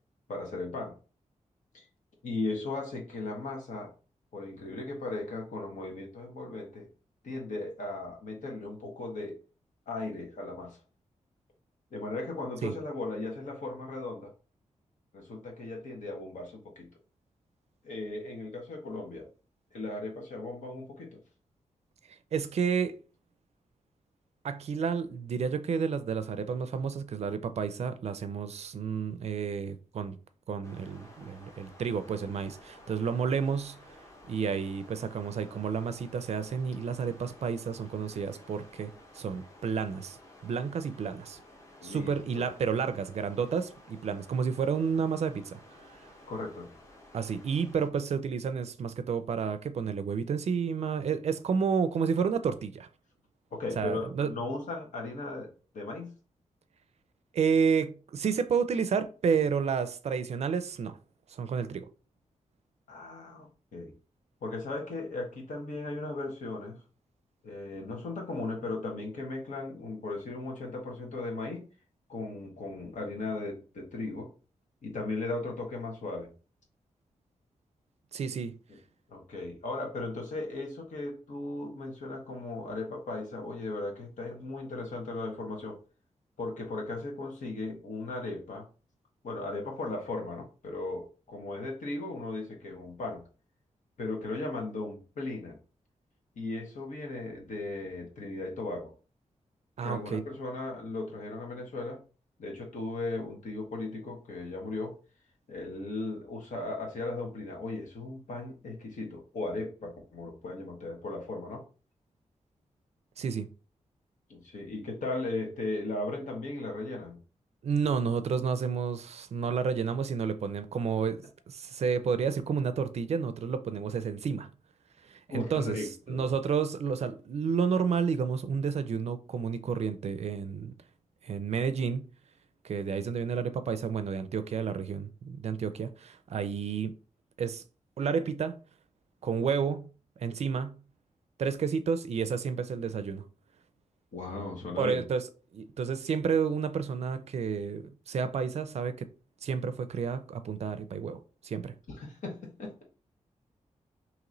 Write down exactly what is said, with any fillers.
para hacer el pan. Y eso hace que la masa, por increíble que parezca, con los movimientos envolventes, tiende a meterle un poco de aire a la masa. De manera que cuando tú haces Sí, la bola y haces la forma redonda, resulta que ella tiende a bombarse un poquito. Eh, en el caso de Colombia, las arepas se abomban un poquito. es que aquí la, diría yo que de las, de las arepas más famosas, que es la arepa paisa, la hacemos mm, eh, con, con el, el- el trigo, pues el maíz. Entonces lo molemos y ahí pues sacamos ahí como la masita se hacen y las arepas paisas son conocidas porque son planas, blancas y planas. Súper, y Mm, la, pero largas, grandotas y planas, como si fuera una masa de pizza. correcto. Así, y pero pues se utilizan es más que todo para que ponerle huevito encima. Es, es como, como si fuera una tortilla. Ok, O sea, pero no- no usan harina de, de maíz. eh, sí se puede utilizar, pero las tradicionales no, son con el trigo. Ah, ok. Porque sabes que aquí también hay unas versiones, eh, no son tan comunes, pero también que mezclan, un- por decir, un ochenta por ciento de maíz con, con harina de, de trigo y también le da otro toque más suave. Sí, sí. Ok, ahora, pero entonces eso que tú mencionas como arepa paisa, oye, de verdad que está muy interesante la información, porque por acá se consigue una arepa, bueno, arepa por la forma, ¿no? Pero como es de trigo, uno dice que es un pan, pero que lo llaman domplina, y eso viene de Trinidad y Tobago, que Ah, ok. algunas personas lo trajeron a Venezuela. De hecho, tuve un tío político que ya murió. Él usa, hacía las domplinas. Oye, eso es un pan exquisito. O arepa, como, como lo pueden llamar ustedes, por la forma, ¿no? Sí, sí. Sí, ¿y qué tal? Este, la abren también y la rellenan. No, nosotros no hacemos, no la rellenamos, sino le ponemos como, es- se podría decir como una tortilla, nosotros lo ponemos es encima. Entonces, Correcto. nosotros, lo, o sea, lo normal, digamos, un desayuno común y corriente en, en Medellín, que de ahí es donde viene la arepa paisa, bueno, de Antioquia, de la región de Antioquia, ahí es la arepita con huevo encima, tres quesitos y esa siempre es el desayuno. Wow, suena Por, bien. entonces, y- entonces, siempre una persona que sea paisa sabe que siempre fue criada a punta de arepa y huevo, siempre.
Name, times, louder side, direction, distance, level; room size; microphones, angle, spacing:
voice 1, 0.3-0.9 1.7-1.9 2.2-3.9 4.3-6.9 7.2-9.4 9.9-10.8 11.9-14.3 15.1-16.9 17.8-19.3 19.7-21.2 41.8-42.4 46.3-46.7 53.5-56.1 62.9-63.9 64.4-66.8 67.4-71.6 72.1-74.3 74.8-76.3 79.1-85.8 86.4-88.6 89.2-93.2 94.0-95.6 96.3-98.9 99.8-102.0 102.4-104.9 105.5-111.6 114.3-117.2 125.3-126.3 144.1-145.0 151.9-152.8, left 2 dB, 75° left, 1.3 m, -37 dB
voice 2, 22.3-23.0 24.4-30.2 30.5-33.8 34.3-40.2 40.4-41.4 41.8-45.6 45.9-46.0 47.1-52.9 53.8-54.3 57.3-61.0 61.3-61.9 78.1-78.6 99.8-100.2 113.2-113.5 117.6-124.5 125.0-130.7 131.2-132.1 132.6-136.9 137.4-137.6 138.0-138.6 139.2-139.9 140.2-140.8 141.4-143.2 144.8-145.3 145.5-149.1 149.4-151.7, right 6 dB, 55° right, 0.4 m, -31 dB
sound 1, 30.6-47.9, left 1 dB, 25° left, 0.8 m, -54 dB
3.0 x 2.9 x 3.8 m
wide cardioid pair, 180°, 13 cm